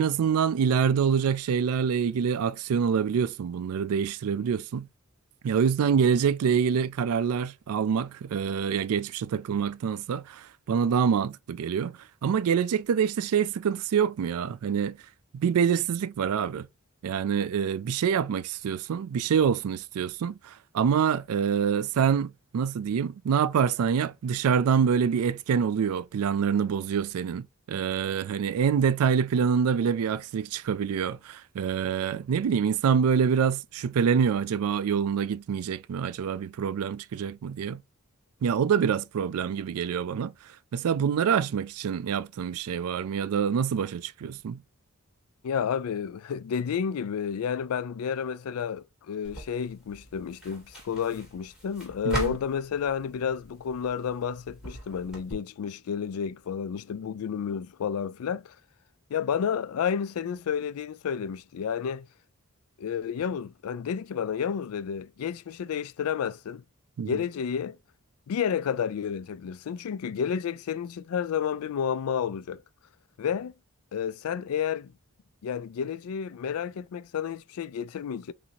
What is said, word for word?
En azından ileride olacak şeylerle ilgili aksiyon alabiliyorsun. Bunları değiştirebiliyorsun. Ya o yüzden gelecekle ilgili kararlar almak, e, ya geçmişe takılmaktansa bana daha mantıklı geliyor. Ama gelecekte de işte şey sıkıntısı yok mu ya? Hani bir belirsizlik var abi. Yani e, bir şey yapmak istiyorsun, bir şey olsun istiyorsun. Ama e, sen nasıl diyeyim? Ne yaparsan yap dışarıdan böyle bir etken oluyor, planlarını bozuyor senin. E, hani en detaylı planında bile bir aksilik çıkabiliyor. Ee, ne bileyim insan böyle biraz şüpheleniyor acaba yolunda gitmeyecek mi acaba bir problem çıkacak mı diye. Ya o da biraz problem gibi geliyor bana. Mesela bunları aşmak için yaptığın bir şey var mı ya da nasıl başa çıkıyorsun? Ya abi dediğin gibi yani ben bir ara mesela e, şeye gitmiştim işte psikoloğa gitmiştim. E, orada mesela hani biraz bu konulardan bahsetmiştim hani geçmiş, gelecek falan işte bugünümüz falan filan. Ya bana aynı senin söylediğini söylemişti. Yani e, Yavuz hani dedi ki bana Yavuz dedi geçmişi değiştiremezsin. Hı hı. Geleceği bir yere kadar yönetebilirsin. Çünkü gelecek senin için her zaman bir muamma olacak. Ve e, sen eğer yani geleceği merak etmek sana hiçbir şey getirmeyecek.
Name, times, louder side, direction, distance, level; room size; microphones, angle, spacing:
voice 1, 0.0-4.9 5.4-15.0 15.3-16.7 17.0-37.8 38.4-40.3 40.7-44.6 52.0-52.4 67.0-67.2, right 7 dB, 70° right, 0.3 m, -26 dB
voice 2, 45.4-58.5 59.1-62.1 62.8-66.6 67.1-67.8 68.3-72.6 73.2-73.5 73.9-74.9 75.4-78.3, left 7 dB, 70° left, 0.3 m, -31 dB
sound 1, 49.2-55.3, right 1 dB, ahead, 2.7 m, -41 dB
5.7 x 2.7 x 2.7 m
head